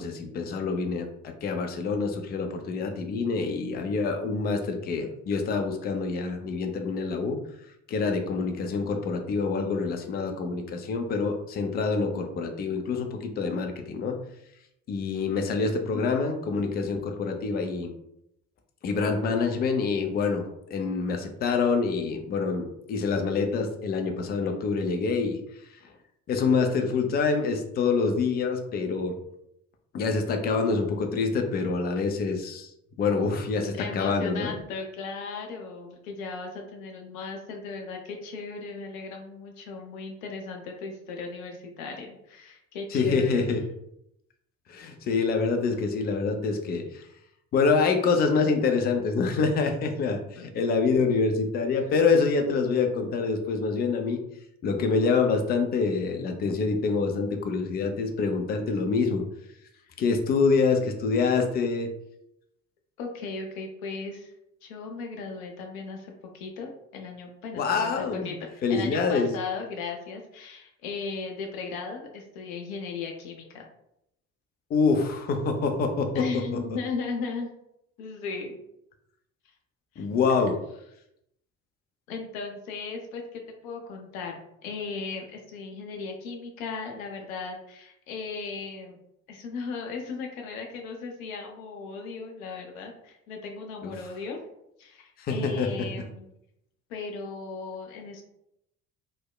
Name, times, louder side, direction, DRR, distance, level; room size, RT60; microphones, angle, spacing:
voice 1, 0.0-7.4 7.9-14.2 14.9-17.9 18.8-25.4 25.7-25.8 26.3-29.2 29.9-32.7 33.0-34.5 42.9-43.6 44.7-47.1 47.5-54.2 54.6-59.2 60.0-61.9 67.6-68.3 68.6-69.3 74.7-76.2 80.0-80.6 93.8-93.9 95.2-95.9, left 4 dB, 25° left, 5 dB, 0.3 m, -26 dB
voice 2, 33.7-43.5 50.4-50.5 59.7-59.9 63.0-64.3 64.6-73.6 76.1-77.5 78.0-78.6 79.9-80.1 82.1-89.0 89.3-94.4 94.8-96.3 96.9-98.2, left 4 dB, 75° left, 2 dB, 0.5 m, -37 dB
3.0 x 2.0 x 2.2 m, 0.80 s
figure-of-eight pair, 50°, 42 cm